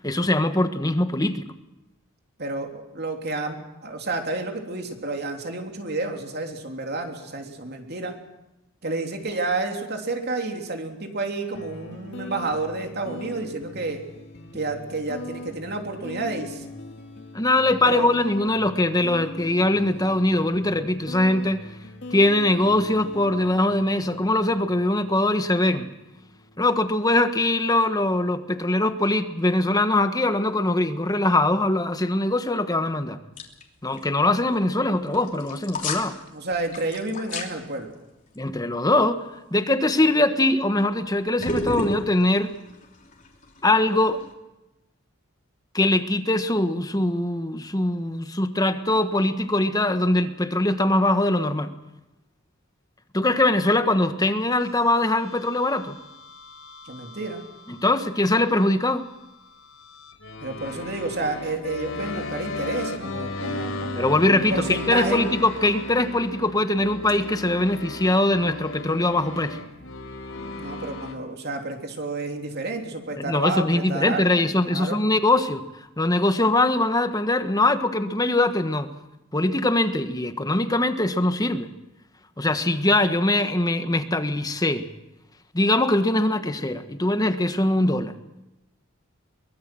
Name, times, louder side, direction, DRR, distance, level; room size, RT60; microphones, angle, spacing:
voice 1, 0.0-1.4 17.3-21.7 22.1-25.9 26.6-33.2 33.8-36.1 38.4-39.2 39.5-42.5 43.6-44.2 45.7-51.7 53.1-55.9 57.7-59.1 63.9-69.6 73.2-75.6 76.0-78.9 79.3-81.7 82.4-84.8 85.5-88.1, left 2 dB, 20° left, 9 dB, 1.4 m, -22 dB
voice 2, 2.4-8.1 8.8-14.0 14.5-16.6 17.8-18.1 36.3-37.9 56.8-57.4 60.4-65.2 70.6-75.0, right 2 dB, 50° right, 4 dB, 3.2 m, -30 dB
sound 1, 11.5-26.6, left 2 dB, 55° left, 2.6 m, -41 dB
sound 2, 33.4-33.6 33.9-34.0 35.1-36.1 36.5-37.5 40.2-40.4 41.4-44.3, left 2 dB, 40° left, 3.2 m, -30 dB
sound 3, 54.6-71.1, left 2 dB, 80° left, 4.6 m, -36 dB
23.5 x 21.0 x 7.7 m, 0.97 s
head